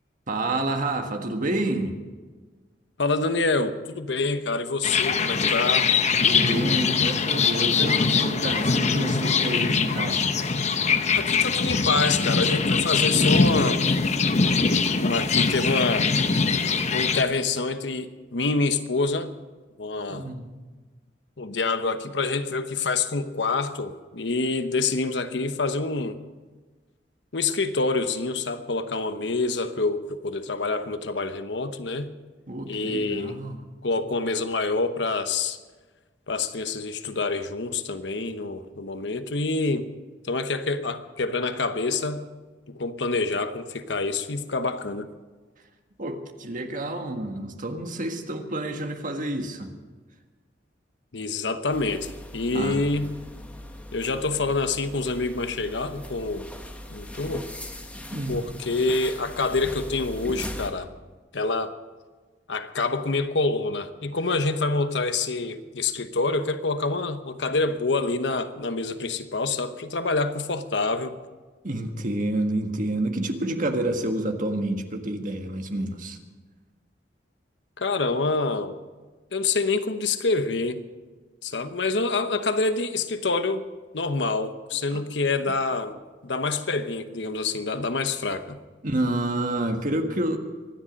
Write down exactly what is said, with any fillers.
Fala, Rafa, tudo bem? Fala, Daniel. Tudo bem, cara? E você, como é que tá? Tudo bem, graças a Deus. E como tá as coisas por aí, cara? Aqui tá tudo em paz, cara. A gente vai fazer só uma. Aqui teve uma, uma intervenção entre mim e minha esposa, uma, Hum. um diálogo aqui pra gente ver o que faz com o quarto e decidimos aqui fazer um, um escritóriozinho, sabe? Colocar uma mesa para eu, pra eu poder trabalhar com o meu trabalho remoto, né? Pô, que E legal. coloco uma mesa maior para para as crianças estudarem juntos também no, no momento. E estamos aqui a que- a- quebrando a cabeça em como planejar, como ficar isso e ficar bacana. Pô, que legal, mano. Então, não sei se estão planejando em fazer isso. Exatamente. Ah, E eu já estou falando assim com os amigos mais chegados, com com turma, porque a cadeira que eu tenho hoje, cara, ela acaba com minha coluna. E como a gente vai montar esse escritório, eu quero colocar uma, uma cadeira boa ali na, na mesa principal, sabe? Para trabalhar confortável. entendo, entendo. Que tipo de cadeira você usa atualmente, para eu ter ideia, mais ou menos? Cara, uma. Eu não sei nem como descrever, sabe? Mas a, a cadeira de escritório normal, sendo que é da, da mais pebinha, digamos assim, da, da mais fraca. Ah, creio que eu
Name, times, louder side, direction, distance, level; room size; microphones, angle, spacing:
voice 1, 0.3-2.0 6.2-10.3 20.1-20.5 32.5-33.6 46.0-49.7 52.5-52.8 58.1-58.4 71.6-76.2 84.9-85.0 85.4-85.5 88.8-90.4, right 1 dB, 50° right, 1.7 m, -29 dB
voice 2, 3.0-5.9 11.1-13.9 15.0-16.1 16.9-19.3 19.8-20.3 21.4-26.2 27.3-32.1 32.7-33.4 33.8-35.6 36.3-39.9 40.2-42.3 42.7-45.1 51.1-53.1 53.9-56.4 56.9-57.5 58.3-60.9 61.3-61.7 62.5-71.1 77.8-78.7 79.3-80.8 81.4-83.6 83.9-86.0 86.2-88.6, left 3 dB, 75° left, 1.0 m, -26 dB
sound 1, 4.8-17.2, left 5 dB, 40° left, 0.8 m, -22 dB
sound 2, 51.7-60.7, left 1 dB, 10° left, 1.4 m, -40 dB
24.5 x 10.0 x 5.3 m
head